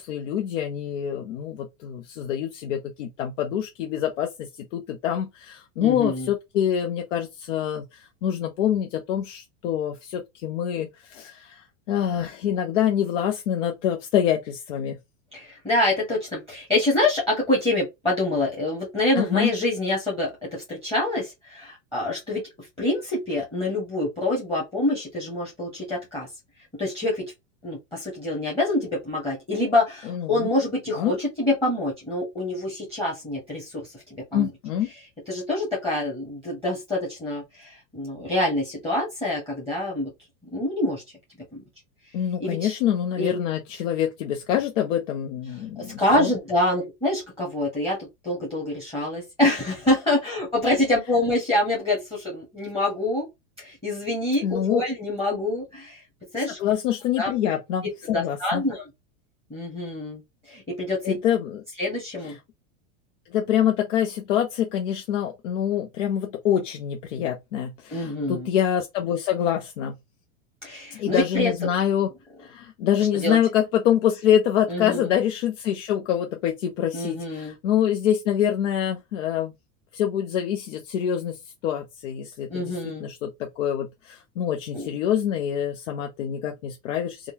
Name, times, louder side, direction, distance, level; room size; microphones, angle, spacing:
voice 1, 0.0-15.0 19.2-19.5 30.1-30.5 31.0-31.2 34.3-34.9 42.1-46.3 54.4-54.8 56.6-58.6 61.0-61.6 62.3-62.4 63.3-70.0 70.9-72.1 72.4-79.5 79.9-87.3, left 10 dB, 85° left, 0.7 m, -25 dB
voice 2, 5.8-6.3 15.3-22.4 22.8-26.3 26.8-27.3 27.6-34.5 35.3-40.1 40.5-41.0 41.5-41.6 42.4-42.8 43.2-43.3 45.8-48.0 48.2-53.3 53.6-56.0 56.3-56.6 57.2-57.5 58.0-58.8 59.5-60.2 60.5-61.2 61.8-62.4 67.9-68.5 70.6-71.5 73.2-73.4 74.7-75.1 76.9-77.5 82.5-83.1 84.7-84.9, left 1 dB, 10° left, 1.0 m, -26 dB
3.7 x 2.2 x 2.8 m
supercardioid pair, 170°, 36 cm